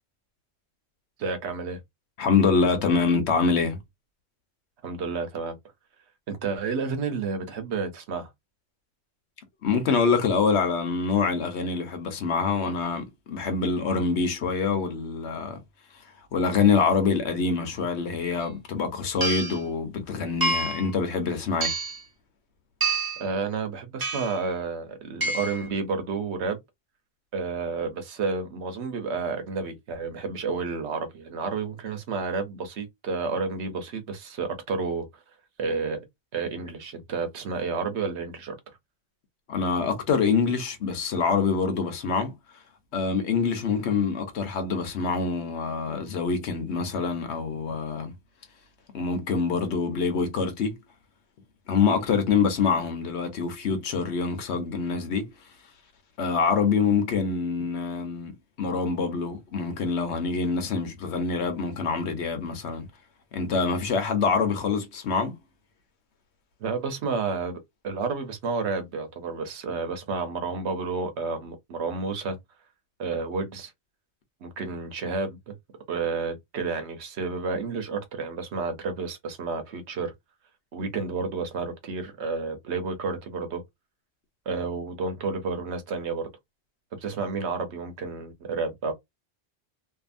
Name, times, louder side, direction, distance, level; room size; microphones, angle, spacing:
voice 1, 1.2-1.8 4.8-5.6 6.3-8.3 23.2-26.6 27.3-35.2 35.6-36.0 36.3-38.6 66.6-72.4 73.0-73.7 74.4-75.6 75.9-80.1 80.7-83.6 84.5-86.3 87.0-88.9, right 4 dB, 75° right, 1.1 m, -30 dB
voice 2, 2.2-3.8 9.6-15.6 16.3-21.7 39.5-42.3 42.9-48.1 48.9-50.8 51.7-55.3 56.2-62.9 63.3-65.4, left 5 dB, 80° left, 1.1 m, -25 dB
sound 1, 18.4-18.5 19.2-19.6 20.4-20.9 21.6-22.0 22.8-23.3 24.0-24.4 25.2-25.6, right 2 dB, 25° right, 0.7 m, -28 dB
2.7 x 2.6 x 2.5 m
omnidirectional pair, 1.1 m